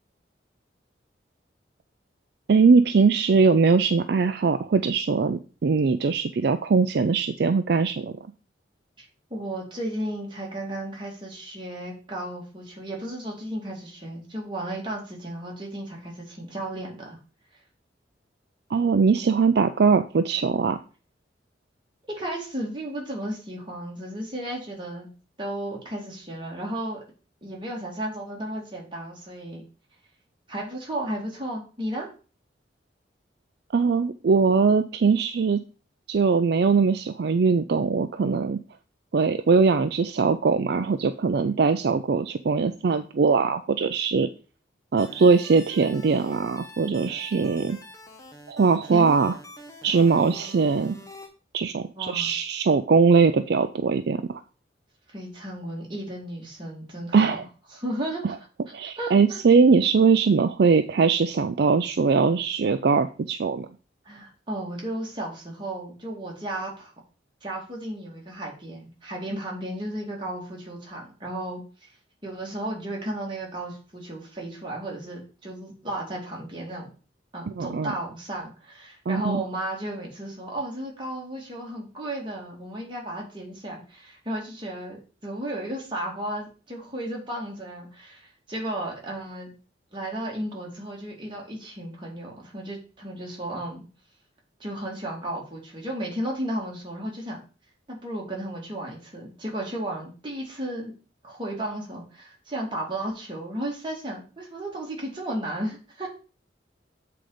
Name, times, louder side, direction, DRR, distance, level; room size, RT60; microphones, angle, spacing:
voice 1, 2.5-8.1 18.7-20.8 33.7-35.6 36.1-38.6 39.1-44.3 44.9-47.8 48.5-49.4 49.8-51.0 51.5-54.4 57.1-57.4 58.7-63.7 77.5-77.9 79.1-79.4, right 5 dB, 60° right, 9 dB, 0.4 m, -21 dB
voice 2, 9.3-17.2 22.1-25.1 25.4-27.0 27.4-29.6 30.5-32.1 48.9-49.1 49.9-50.3 51.9-52.3 55.1-57.4 57.7-58.4 59.0-59.4 64.0-66.9 67.4-71.7 72.2-76.9 77.3-89.5 89.9-93.8 94.6-97.4 97.9-100.9 101.2-106.1, right 1 dB, 25° right, -2 dB, 2.3 m, -34 dB
sound 1, 45.0-51.3, left 1 dB, 15° left, 1.1 m, -46 dB
7.6 x 4.0 x 4.9 m, 0.35 s
head